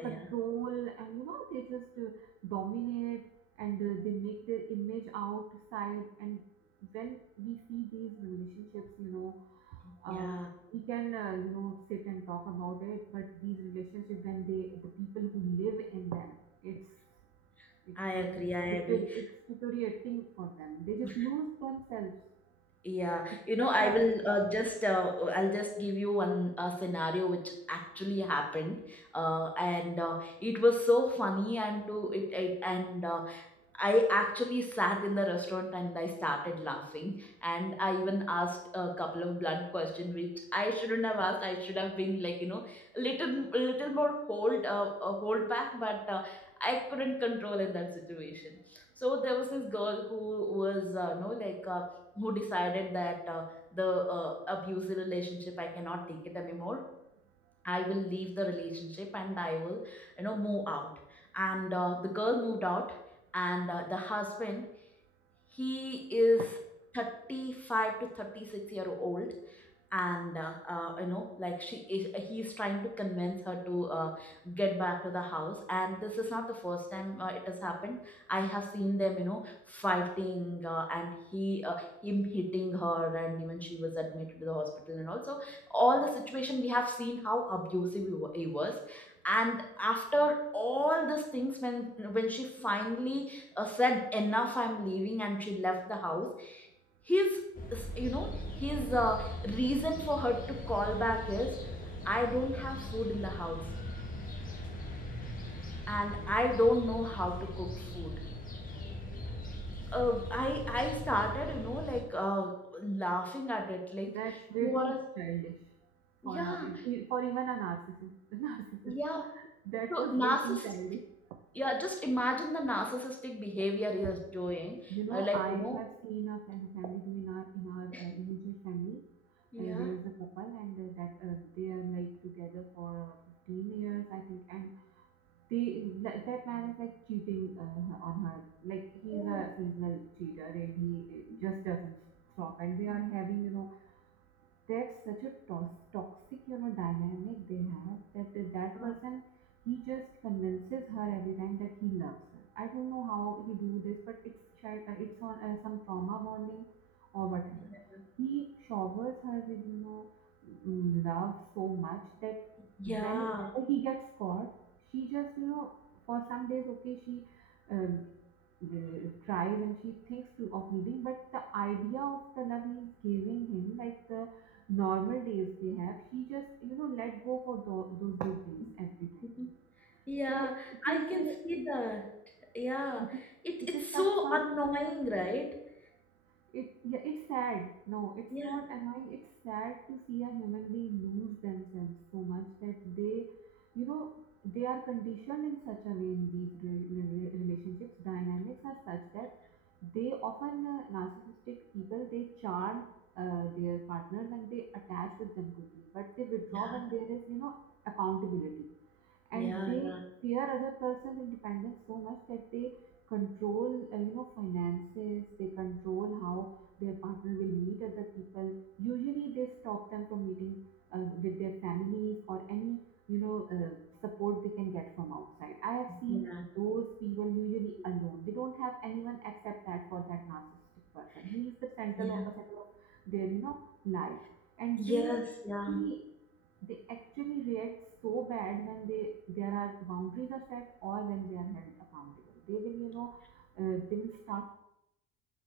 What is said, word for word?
control, and you know they just uh, dominate, and uh, they make their image outside. And when we see these relationships, you know uh, Yeah. we can uh, you know sit and talk about it, but these relationships, when they the people who live in them, it's it's I agree. I deter- agree. it's deteriorating for them. They just lose themselves. Yeah, you It's know, I sad. will uh, just uh, I'll just give you one uh, scenario which actually happened, uh, and uh, it was so funny, and to it, it and uh, I actually sat in the restaurant and I started laughing, and I even asked a couple of blunt questions which I shouldn't have asked. I should have been like, you know, a little a little more hold uh, uh, hold back, but uh, I couldn't control in that situation. So there was this girl who was uh, no like. Uh, who decided that uh, the uh, abusive relationship, I cannot take it anymore, I will leave the relationship and I will, you know, move out. And uh, the girl moved out, and uh, the husband, he is thirty-five to thirty-six year old, and uh, uh, you know like she is he is trying to convince her to uh, get back to the house. And this is not the first time uh, it has happened. I have seen them, you know, fighting, uh, and he uh, him hitting her, and even she was admitted to the hospital. And also all the situation, we have seen how abusive he wa- he was. And after all these things, when when she finally uh, said enough, I'm leaving, and she left the house, his you know his uh, reason for her to call back is, I don't have food in the house, and I don't know how to cook food. uh, i i started, you know, like uh, laughing at it, like, That's way you are too a, childish for yeah, a, for even a narcissist. narcissist. yeah. That So was way too narcissist, childish. yeah, just imagine the narcissistic behavior he is doing, You uh, know, like, I you know. have seen a fam- family in our in our uh, immediate family. Uh, there Yeah. is a couple, and uh, that uh, they are like together for uh, fifteen years, I think, and they that that man is like cheating uh, on her. Like he's a Oh. seasonal cheater, and he uh, just doesn't stop. And they are having, you know, that's such a tos- toxic, you know, dynamic they have, that that Uh, person, he just convinces her every time that he loves her. I don't know how he do this, but it's child, uh, it's on uh, some trauma bonding or whatever. He showers her with, you know, mm, love so much that Yeah. whenever he gets caught, she just, you know, for some days, okay, she um, uh, tries and she thinks to of leaving, but the idea of the love he's giving him, like the normal days they have, she just, you know, let go for tho- those good days every time. So Yeah, it I is can uh, see that. Yeah, it is it it is it's so someone, annoying, right? it yeah, it's sad. No, it's Yeah, not annoying. It's sad to see a human being lose themselves so much that they, you know, they are conditioned in such a way in these re- re- relationships. Dynamics are such that they often, uh, narcissistic people, they charm uh, their partners and they attach with them quickly, but they withdraw when yeah, there is, you know, accountability, and yeah, they yeah, fear other person's independence so much that they control, uh, you know, finances, they control how their partner will meet other people. Usually they stop them from meeting uh, with their families or any, you know, uh, support they can get from outside. I have seen yeah, those people usually alone, they don't have anyone except that for that narcissistic person. He is the center of, yeah. uh, center of their, you know, life, and they Yes, yeah, actually they actually react so bad when they there are boundaries are set or when they are held accountable. They will, you know, uh, they will start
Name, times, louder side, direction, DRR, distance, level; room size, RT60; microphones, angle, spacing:
voice 1, 0.0-2.1 2.4-3.2 3.6-5.4 5.7-6.4 6.9-9.3 9.7-10.4 10.7-16.3 16.6-16.8 17.9-18.4 18.7-22.1 23.6-24.0 114.1-115.6 116.3-118.9 119.3-121.0 124.9-129.0 129.6-133.2 133.5-134.7 135.5-142.0 142.4-143.7 144.7-149.2 149.7-154.1 154.6-156.6 157.1-157.7 158.2-160.0 160.4-162.4 162.9-164.5 164.9-165.7 166.1-167.2 167.7-168.0 168.6-174.3 174.7-179.2 180.3-180.5 180.9-181.4 183.0-183.1 183.7-184.4 186.5-189.2 189.4-193.2 193.8-194.1 194.4-199.3 199.8-202.8 203.2-204.6 204.9-207.5 207.9-208.7 209.3-209.9 210.2-212.7 213.1-216.5 216.8-220.6 220.9-222.8 223.1-223.8 224.0-230.4 230.9-232.6 233.1-233.6 233.8-234.2 234.6-235.2 235.7-236.0 236.7-237.7 238.0-242.1 242.5-243.2 243.6-244.5, right 9 dB, 75° right, 7 dB, 0.6 m, -37 dB
voice 2, 10.1-10.5 18.0-19.0 22.8-27.4 27.7-33.5 33.8-51.8 52.2-53.4 53.7-56.8 57.6-63.0 63.3-64.6 65.5-66.4 66.9-69.7 69.9-96.7 97.1-97.4 97.7-98.3 98.6-101.6 102.0-103.7 105.9-108.2 109.9-114.1 114.6-115.0 116.2-116.7 118.9-119.3 119.9-120.6 121.5-125.8 127.9-128.0 129.5-129.9 139.1-139.4 148.8-148.9 157.9-158.0 162.8-163.5 179.4-179.5 180.1-182.1 182.5-183.0 183.4-185.5 188.3-188.6 206.5-206.7 209.3-210.0 226.1-226.4 232.0-232.3 234.8-235.8, equal, 5° left, 2 dB, 1.1 m, -33 dB
sound 1, 97.5-112.0, equal, 25° left, 1.4 m, -40 dB
6.7 x 4.3 x 4.4 m, 0.83 s
hypercardioid pair, 65°, 34 cm